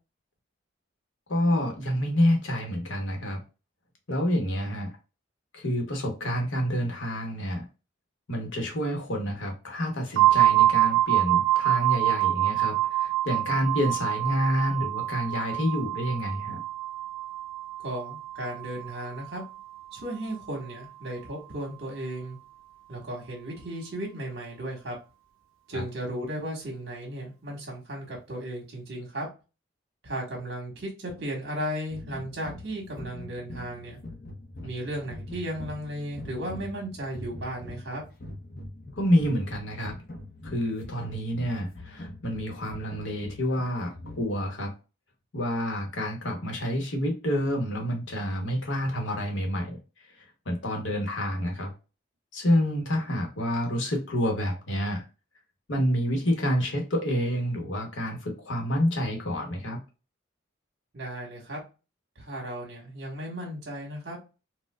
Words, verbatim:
ก็ยังไม่แน่ใจเหมือนกันนะครับแล้วอย่างเงี้ยครับคือประสบการณ์การเดินทางเนี่ยมันจะช่วยคนนะครับกล้าตัดสินใจในการเปลี่ยนทางใหญ่ๆอย่างเงี้ยครับอย่างการเปลี่ยนสายงานหรือว่าการย้ายที่อยู่ได้ยังไงครับก็การเดินทางนะครับช่วยให้คนเนี่ยได้ทบทวนตัวเองแล้วก็เห็นวิธีชีวิตใหม่ๆด้วยครับจึงจะครับรู้ได้ว่าสิ่งไหนเนี่ยมันสำคัญกับตัวเองจริงๆครับถ้ากำลังคิดจะเปลี่ยนอะไรหลังจากที่กำลังเดินทางเนี่ยมีเรื่องไหนที่ยังลังเลหรือว่าไม่มั่นใจอยู่บ้างไหมครับ ก็มีเหมือนกันนะครับคือตอนนี้เนี่ยมันมีความลังเลที่ว่ากลัวครับว่าการกลับมาใช้ชีวิตเดิมแล้วมันจะไม่กล้าทำอะไรใหม่ๆเหมือนตอนเดินทางนะครับ ซึ่งถ้าหากว่ารู้สึกกลัวแบบเนี้ยมันมีวิธีการเช็คตัวเองหรือว่าการฝึกความมั่นใจก่อนไหมครับได้เลยครับ ถ้าเราเนี่ยยังไม่มั่นใจนะครับ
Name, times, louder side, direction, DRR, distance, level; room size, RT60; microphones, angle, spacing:
voice 1, 1.3-3.4 4.1-4.9 5.5-7.6 8.3-16.6 25.7-25.8 39.0-39.9 40.4-43.9 44.2-44.7 45.3-49.8 50.5-51.7 52.3-55.0 55.7-59.8, equal, 70° left, 2 dB, 1.0 m, -28 dB
sound 1, 10.2-19.8, right 14 dB, 85° right, 0.5 m, -25 dB
voice 2, 17.8-19.4 19.9-22.4 22.9-25.0 25.7-29.3 30.0-34.0 34.6-38.0 60.9-61.6 62.1-64.2, right 1 dB, 55° right, -1 dB, 1.5 m, -35 dB
sound 2, 31.9-44.6, left 1 dB, 45° left, 0.7 m, -43 dB
4.2 x 2.2 x 2.3 m, 0.31 s
head